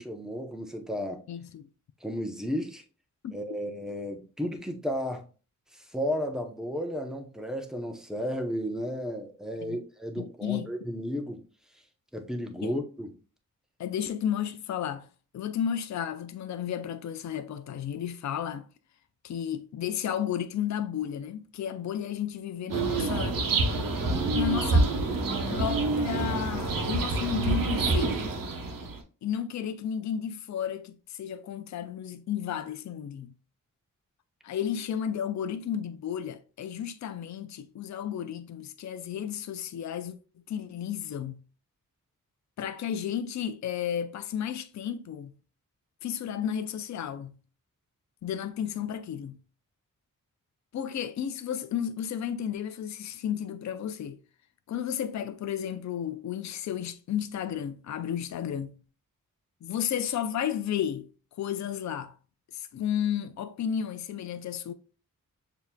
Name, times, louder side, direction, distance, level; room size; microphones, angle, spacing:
voice 1, 0.0-1.2 2.0-2.8 3.3-5.3 5.7-11.4 12.1-13.1, equal, ahead, 0.7 m, -33 dB
voice 2, 1.3-1.7 3.2-3.3 9.6-9.8 10.2-10.7 12.6-12.7 13.8-15.1 15.3-18.7 19.2-23.4 24.3-24.9 25.5-28.3 29.2-33.3 34.4-40.2 40.5-41.4 42.6-45.3 46.0-47.4 48.2-49.4 50.7-54.2 54.7-58.7 59.6-61.1 61.4-62.2 62.5-64.7, left 9 dB, 60° left, 0.5 m, -33 dB
sound 1, 22.7-29.0, right 3 dB, 90° right, 1.0 m, -27 dB
6.8 x 2.9 x 2.2 m
wide cardioid pair, 140°, 33 cm